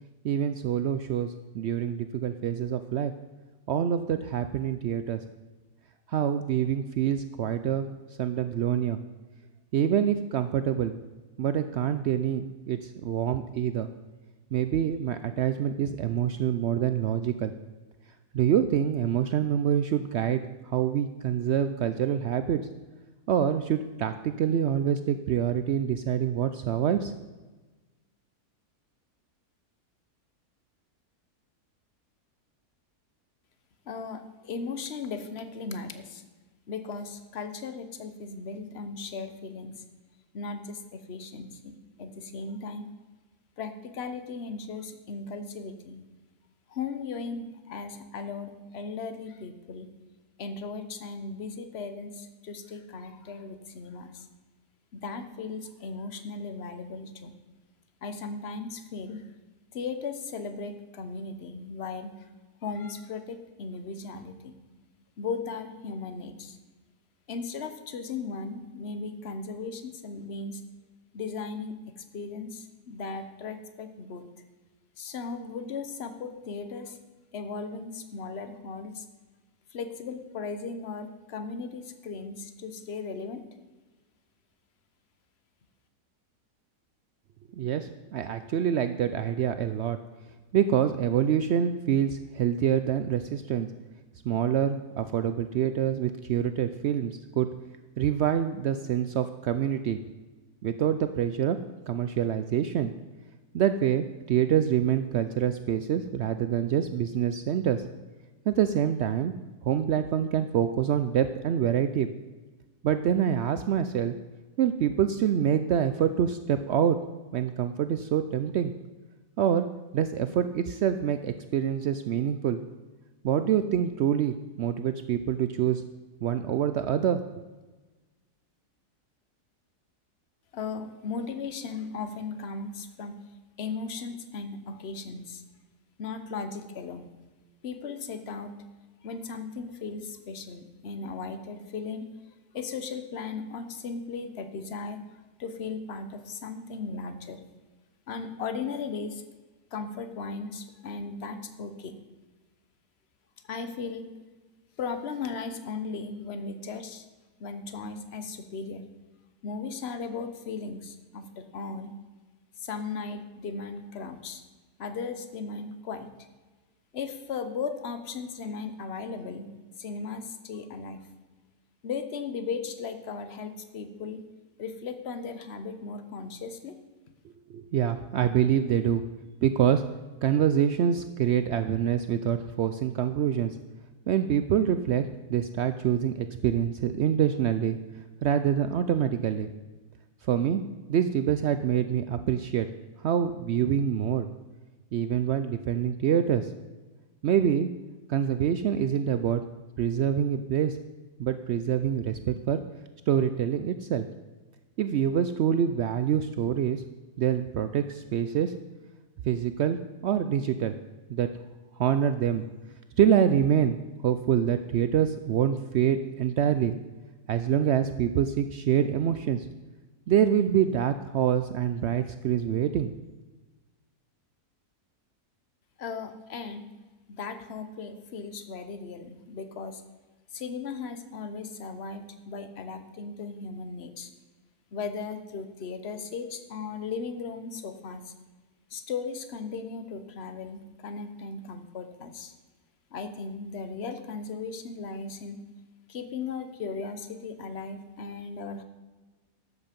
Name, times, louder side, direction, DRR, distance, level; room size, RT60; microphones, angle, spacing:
voice 1, 0.2-3.1 3.7-5.2 6.1-9.0 9.7-10.9 11.4-13.9 14.5-17.5 18.3-20.4 20.6-22.6 23.3-27.1 87.5-90.0 90.5-93.7 94.2-97.5 98.0-100.0 100.6-101.6 101.9-102.9 103.5-107.8 108.5-109.3 109.6-112.1 112.8-114.1 114.6-117.0 117.3-118.7 119.4-119.7 119.9-122.6 123.2-125.8 126.2-127.2 177.5-179.0 179.4-179.8 180.2-183.6 184.1-187.8 188.2-189.5 190.3-190.6 190.9-192.7 193.0-194.3 194.9-196.5 197.2-197.7 198.1-199.4 199.8-200.8 201.2-202.6 203.1-204.1 204.8-206.8 207.2-208.5 209.2-210.8 211.1-211.3 211.8-212.4 213.0-213.8 214.0-216.7 217.3-219.5 220.1-222.9, right 9 dB, 85° right, 10 dB, 0.5 m, -26 dB
voice 2, 33.9-36.2 36.7-39.8 40.3-42.9 43.6-46.0 46.7-49.9 50.4-54.3 54.9-57.3 58.0-59.3 59.7-62.2 62.6-64.5 65.2-66.6 67.3-70.6 71.1-74.2 75.0-77.0 77.3-79.0 79.7-83.4 130.5-133.2 133.6-135.4 136.0-137.1 137.6-138.5 139.0-142.1 142.5-145.0 145.4-147.4 148.1-149.2 149.7-151.9 153.5-154.1 154.8-157.1 157.4-158.8 159.4-161.9 162.6-164.4 164.8-166.1 166.9-169.5 169.8-171.0 171.8-174.2 174.6-176.8 225.8-226.6 227.1-229.8 230.3-234.1 234.7-238.1 238.7-242.3 242.9-245.4 245.9-248.6, left 4 dB, 45° left, 9 dB, 1.1 m, -37 dB
12.5 x 8.3 x 5.2 m, 1.2 s
omnidirectional pair, 1.7 m